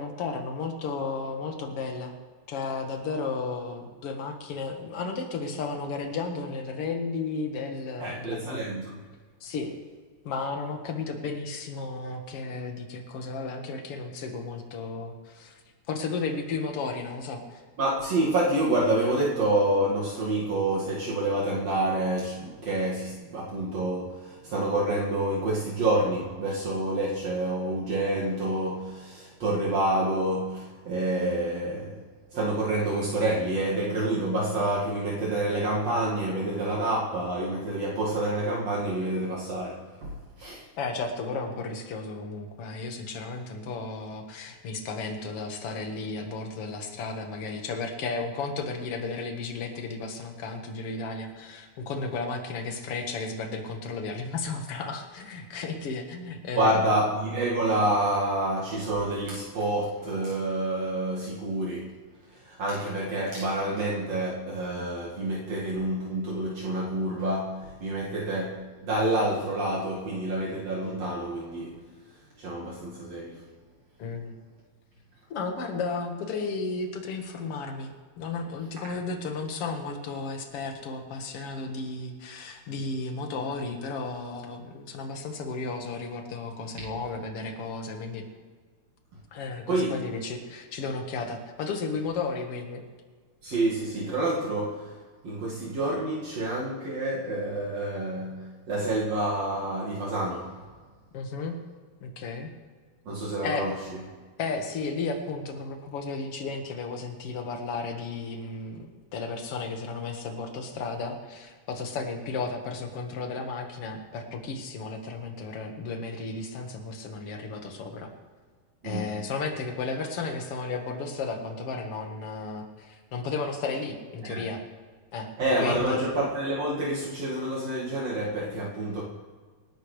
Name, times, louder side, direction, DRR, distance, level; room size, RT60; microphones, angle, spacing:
voice 1, 0.0-2.1 2.5-8.7 9.4-9.7 10.2-15.6 15.9-17.6 40.8-57.0 74.0-74.3 75.3-88.3 89.3-92.8 101.1-101.6 102.0-102.5 103.4-103.7 104.4-108.9 109.1-118.1 118.8-124.6 125.1-125.3 125.6-126.0, left 4 dB, 55° left, 4 dB, 2.4 m, -34 dB
voice 2, 8.0-8.9 17.8-32.0 32.3-40.6 56.5-62.0 62.3-71.8 72.4-73.5 89.7-89.9 93.4-94.9 95.2-100.5 103.1-104.0 118.8-119.1 124.2-124.5 125.4-129.0, right 1 dB, 60° right, -5 dB, 3.1 m, -28 dB
27.5 x 12.5 x 3.3 m, 1.5 s
omnidirectional pair, 3.4 m